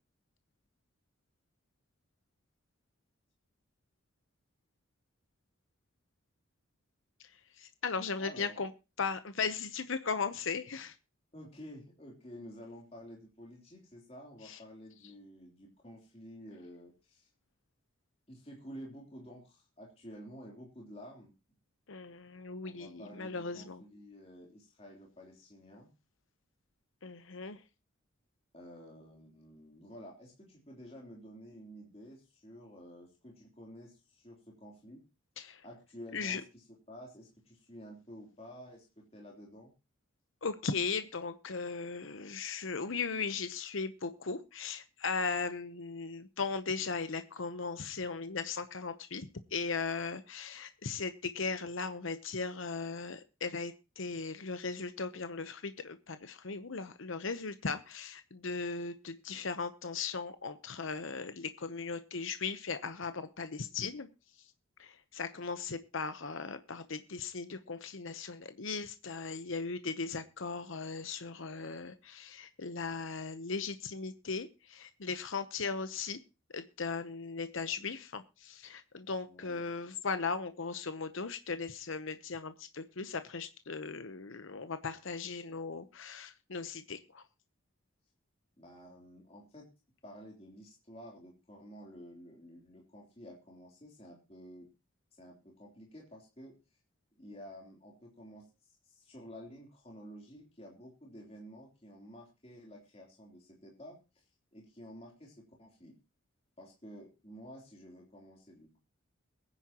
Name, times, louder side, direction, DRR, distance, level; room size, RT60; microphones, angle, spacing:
voice 1, 7.6-8.7 9.0-10.9 14.5-14.6 21.9-23.8 27.0-27.6 35.4-35.6 36.1-36.4 40.4-64.1 64.8-76.2 76.5-87.2, left 4 dB, 70° left, 10 dB, 0.9 m, -37 dB
voice 2, 8.2-8.6 11.3-17.3 18.3-21.3 22.6-25.9 28.5-35.0 35.6-39.7 79.3-79.6 88.6-89.7 90.0-94.7 95.1-96.5 97.2-98.5 98.8-104.0 104.5-106.0 106.6-108.8, equal, 30° left, -1 dB, 3.3 m, -51 dB
22.5 x 9.9 x 2.9 m, 0.30 s
head